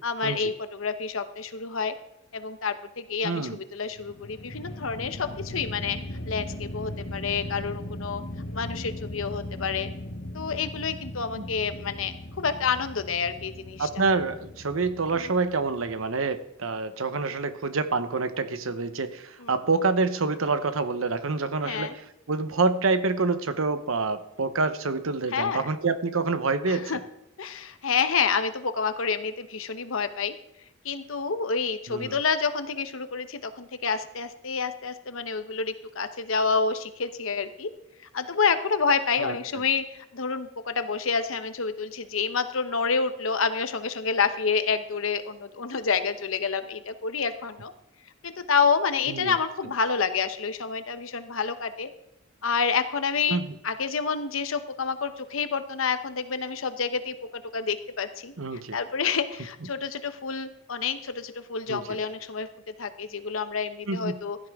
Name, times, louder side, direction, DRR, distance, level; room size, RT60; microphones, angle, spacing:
voice 1, 0.0-1.9 2.3-6.0 6.3-8.2 8.5-9.9 10.3-14.0 15.1-15.3 19.4-19.5 21.6-21.9 25.3-25.7 26.7-27.0 27.4-30.3 30.8-37.7 38.1-47.7 48.2-51.9 52.4-53.4 53.6-64.4, left 5 dB, 75° left, 10 dB, 1.0 m, -28 dB
voice 2, 3.2-3.6 11.4-11.5 13.8-22.0 22.3-26.9 31.9-32.2 39.2-39.3 49.1-49.3 53.3-53.5 58.4-58.8 61.7-62.0 63.9-64.2, right 3 dB, 85° right, 11 dB, 0.9 m, -27 dB
sound 1, 3.9-16.2, left 1 dB, 60° left, 1.3 m, -38 dB
15.5 x 12.5 x 3.6 m, 0.80 s
head